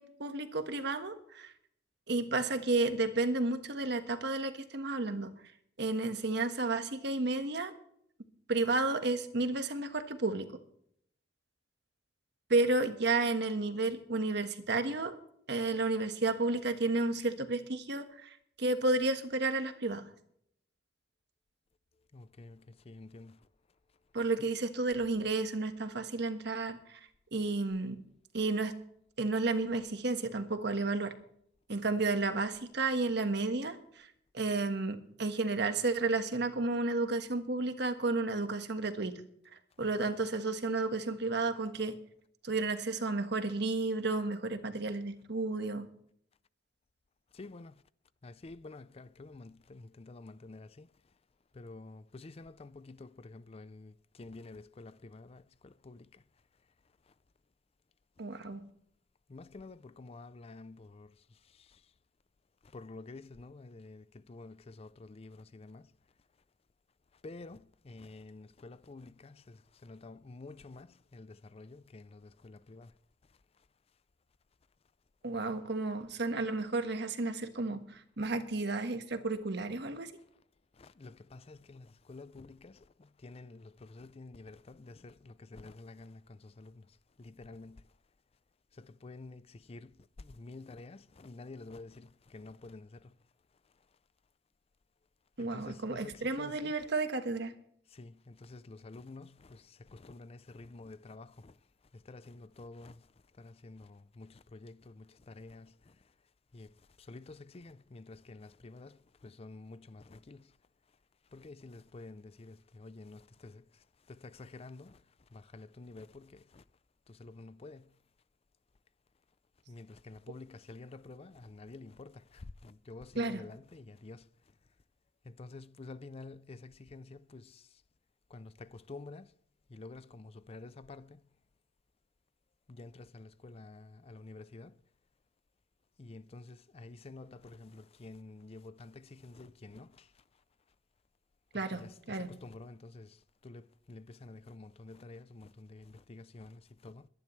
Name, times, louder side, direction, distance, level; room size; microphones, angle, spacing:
voice 1, 0.0-1.5 2.1-5.3 5.8-7.7 8.5-10.5 12.5-15.2 15.5-18.3 18.6-20.1 24.1-26.8 27.3-28.0 28.3-28.8 29.2-31.2 31.7-34.1 34.3-39.2 39.8-42.0 42.4-45.9 58.2-58.7 75.2-80.1 95.4-97.6 123.1-123.5 141.5-142.3, right 3 dB, 65° right, 1.4 m, -32 dB
voice 2, 22.1-23.4 24.4-24.5 47.3-47.7 48.2-50.9 51.5-56.1 59.3-61.1 62.7-65.9 67.2-72.9 80.8-86.8 87.2-87.8 88.8-93.1 95.4-96.9 97.9-101.5 101.9-103.0 103.4-105.7 106.5-106.7 107.1-109.0 109.2-110.5 111.3-113.6 114.1-115.0 115.3-116.6 117.1-117.9 119.7-124.3 125.3-127.6 128.3-129.3 129.7-131.2 132.7-134.7 136.0-140.1 141.5-143.2 143.4-147.1, left 3 dB, 35° left, 0.5 m, -50 dB
22.0 x 10.5 x 3.2 m
head